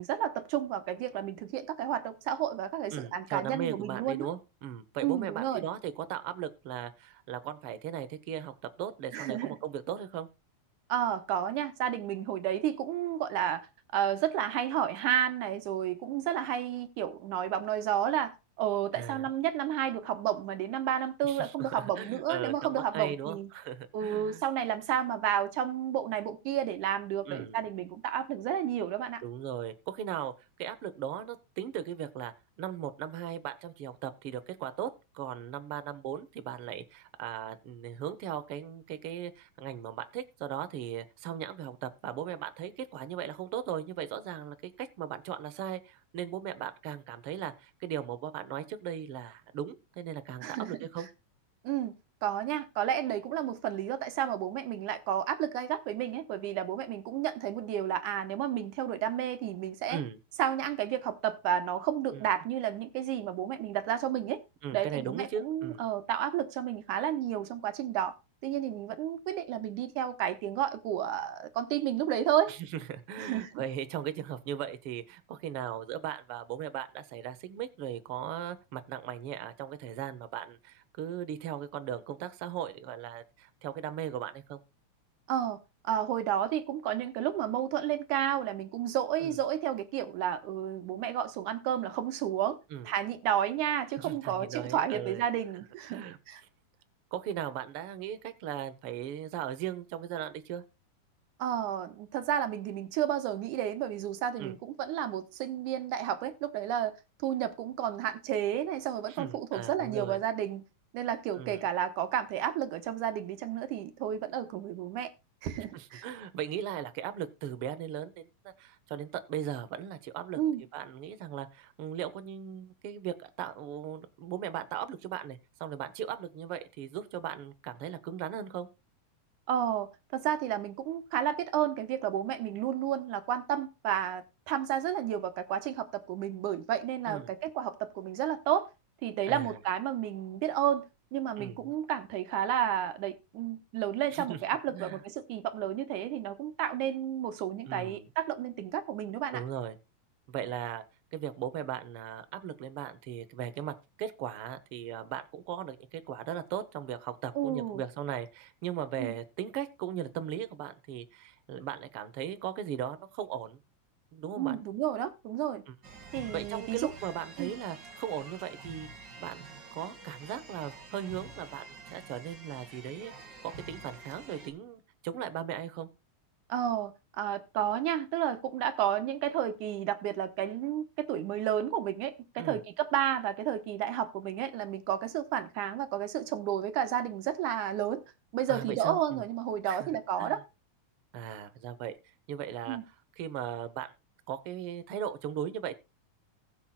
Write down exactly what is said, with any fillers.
Rất là tập trung vào cái việc là mình thực hiện các cái hoạt động xã hội và các cái dự Ừm, án cá theo đam nhân mê của của mình bạn luôn đấy, á. đúng không? Ừm, vậy bố Ừm, mẹ đúng bạn rồi. khi đó thì có tạo áp lực là là con phải thế này thế kia, học tập tốt để sau này có một công việc tốt hay không? Ờ, có nha. Gia đình mình hồi đấy thì cũng, gọi là, ờ, rất là hay hỏi han này, rồi cũng rất là hay, kiểu, nói bóng nói gió là "Ờ, tại sao À. năm nhất, năm hai được học bổng mà đến năm ba, năm tư lại không được học bổng nữa? Nếu Ờ, mà không trong được học hay, bổng đúng không? thì, ừ, sau này làm sao mà vào trong bộ này bộ kia để làm được?" Đấy, Ừm. gia đình mình cũng tạo áp lực rất là nhiều đó bạn ạ. Đúng rồi. Có khi nào cái áp lực đó nó tính từ cái việc là năm một, năm hai bạn chăm chỉ học tập thì được kết quả tốt, còn năm ba, năm bốn thì bạn lại, à, ừm, hướng theo cái cái cái ngành mà bạn thích, do đó thì xao nhãng về học tập và bố mẹ bạn thấy kết quả như vậy là không tốt rồi, như vậy rõ ràng là cái cách mà bạn chọn là sai, nên bố mẹ bạn càng cảm thấy là cái điều mà bố bạn nói trước đây là đúng, thế nên là càng tạo áp lực hay không? Ừm, có nha. Có lẽ đấy cũng là một phần lý do tại sao mà bố mẹ mình lại có áp lực gay gắt với mình ấy. Bởi vì là bố mẹ mình cũng nhận thấy một điều là, à, nếu mà mình theo đuổi đam mê thì mình sẽ Ừm. xao nhãng cái việc học tập và nó không được Ừm. đạt như là những cái gì mà bố mẹ mình đặt ra cho mình ấy. Ừm, Đấy, cái thì này bố đúng đấy mẹ chứ. cũng, Ừm. ờ, tạo áp lực cho mình khá là nhiều trong quá trình đó. Tuy nhiên thì mình vẫn quyết định là mình đi theo cái tiếng gọi của con tim mình lúc đấy thôi. Vậy trong cái trường hợp như vậy thì có khi nào giữa bạn và bố mẹ bạn đã xảy ra xích mích, rồi có mặt nặng mày nhẹ ở trong cái thời gian mà bạn cứ đi theo cái con đường công tác xã hội, gọi là, theo cái đam mê của bạn hay không? Ờ, ờ, hồi đó thì cũng có những cái lúc mà mâu thuẫn lên cao là mình cũng dỗi, Ừm. dỗi theo cái kiểu là, ừ, bố mẹ gọi xuống ăn cơm là không xuống, Ừm. thà nhịn đói nha, chứ không Thà có nhịn chịu đói, thỏa hiệp với ừ. gia đình. Có khi nào bạn đã nghĩ cách là phải ra ở riêng trong cái giai đoạn đấy chưa? Ờ, thật ra là mình thì mình chưa bao giờ nghĩ đến, bởi vì dù sao thì mình Ừm. cũng vẫn là một sinh viên đại học ấy, lúc đấy là thu nhập cũng còn hạn chế này, xong rồi vẫn còn phụ thuộc À, rất là đúng nhiều vào rồi. gia đình. Nên là, kiểu, kể Ừm. cả là có cảm thấy áp lực ở trong gia đình đi chăng nữa thì thôi vẫn ở cùng với bố mẹ. Vậy nghĩ lại là cái áp lực từ bé đến lớn đến, a, cho đến tận bây giờ vẫn là chịu áp lực, Ừm. thì bạn nghĩ rằng là, ừm, liệu có như cái việc tạo bố mẹ bạn tạo áp lực cho bạn này, xong rồi bạn chịu áp lực như vậy thì giúp cho bạn cảm thấy là cứng rắn hơn không? Ờ, thật ra thì là mình cũng khá là biết ơn cái việc là bố mẹ mình luôn luôn là quan tâm và tham gia rất là nhiều vào cái quá trình học tập của mình, bởi vậy nên là Ừm. cái kết quả học tập của mình rất là tốt. Thì đấy là một À. cái mà mình biết ơn, nhưng mà mình Ừm. cũng cảm thấy khá là đấy, ừm, lớn lên trong một cái áp lực và một cái sự kỳ vọng lớn như thế thì nó cũng tạo nên một số những cái Ừm. tác động lên tính cách của mình đó bạn Đúng ạ. rồi. Vậy là cái việc bố mẹ bạn, à, áp lực lên bạn thì về cái mặt kết quả thì, à, bạn cũng có được những kết quả rất là tốt trong việc học tập cũng như công Ừ. việc sau này. Nhưng mà Ừm. về tính cách cũng như là tâm lý của bạn thì, ờ, bạn lại cảm thấy có cái gì đó nó không ổn, đúng không bạn? Ừm, đúng rồi đó, đúng rồi. Ừm. Thì Vậy trong ví cái dụ lúc mà bạn ừm. thấy là không ổn như vậy thì bạn có cảm giác là hơi hướng là bạn sẽ trở nên là gì đấy, có cái tính phản kháng rồi tính chống lại ba mẹ hay không? Ờ, ờ, có nha. Tức là cũng đã có những cái thời kỳ, đặc biệt là cái cái tuổi mới lớn của mình ấy, cái thời Ừm. kỳ cấp ba và cái thời kỳ đại học của mình ấy, là mình có cái sự phản kháng và có cái sự chống đối với cả gia đình rất là lớn. Bây giờ À, thì vậy đỡ sao? hơn rồi, Ừm. nhưng mà hồi đó thì là có đó. À, ra vậy. Như vậy là Ừm. khi mà bạn có cái thái độ chống đối như vậy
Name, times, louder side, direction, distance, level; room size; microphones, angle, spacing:
voice 1, 0.0-4.3 5.0-5.7 9.1-9.6 10.9-13.6 13.9-23.5 23.9-29.2 50.4-50.7 51.6-51.9 52.2-60.0 60.4-64.4 64.7-68.1 68.4-72.5 73.2-73.6 85.3-85.6 85.8-92.6 92.8-96.4 101.4-106.9 107.2-110.6 110.9-115.1 115.4-116.0 120.4-120.6 129.5-138.7 139.0-140.8 141.1-149.4 157.4-157.8 159.0-159.1 164.4-165.6 166.1-166.9 167.4-167.5 176.5-188.0 188.3-190.4 192.7-192.8, right 11 dB, 85° right, 2.4 m, -31 dB
voice 2, 2.9-10.3 18.9-19.3 21.2-24.4 27.2-27.6 29.2-30.3 30.6-51.1 59.9-60.2 62.1-62.2 64.6-65.8 72.5-72.6 72.9-84.6 89.2-89.3 92.7-92.9 94.0-95.2 95.9-96.2 97.1-100.6 104.4-104.5 109.1-110.2 111.3-111.6 115.7-120.4 120.7-128.7 137.1-137.3 139.3-139.6 141.4-141.6 144.1-144.4 144.7-145.0 147.7-148.1 149.3-149.7 150.3-150.8 151.1-163.6 164.1-164.6 165.7-165.8 166.3-168.9 169.2-175.9 182.4-182.6 188.5-189.2 189.6-189.9 190.2-190.4 191.1-191.9 192.3-192.8 193.2-193.9 194.3-195.7, right 10 dB, 70° right, 1.4 m, -38 dB
sound 1, 165.8-174.5, right 4 dB, 40° right, 1.9 m, -48 dB
19.0 x 7.3 x 2.3 m
omnidirectional pair, 3.5 m